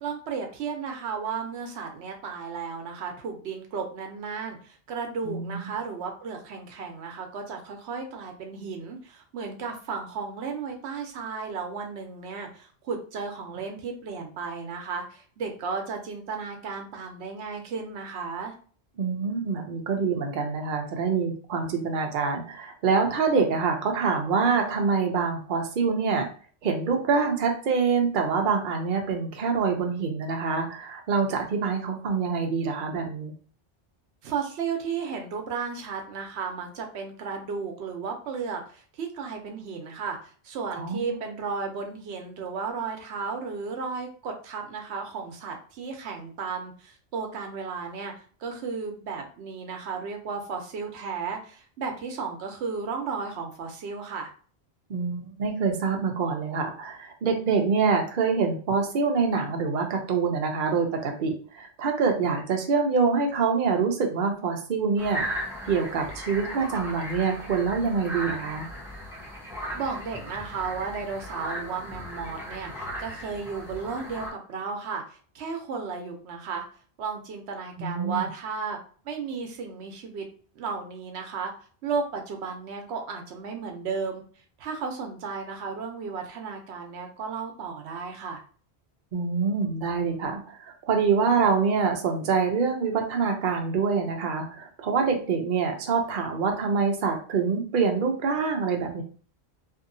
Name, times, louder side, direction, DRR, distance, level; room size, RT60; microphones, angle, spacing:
voice 1, 0.0-18.5 34.2-48.1 48.4-54.3 69.7-76.6 77.0-78.8 79.0-80.3 80.6-81.5 81.8-84.2 84.6-88.4, right 5 dB, 90° right, 3 dB, 1.0 m, -34 dB
voice 2, 5.2-5.6 19.0-26.3 26.6-33.3 40.7-41.2 54.9-65.2 65.7-68.7 77.8-78.3 89.1-99.0, right 5 dB, 55° right, 2 dB, 0.8 m, -25 dB
sound 1, 65.0-74.3, equal, 5° right, 0.8 m, -37 dB
2.7 x 2.6 x 2.6 m, 0.42 s
omnidirectional pair, 1.1 m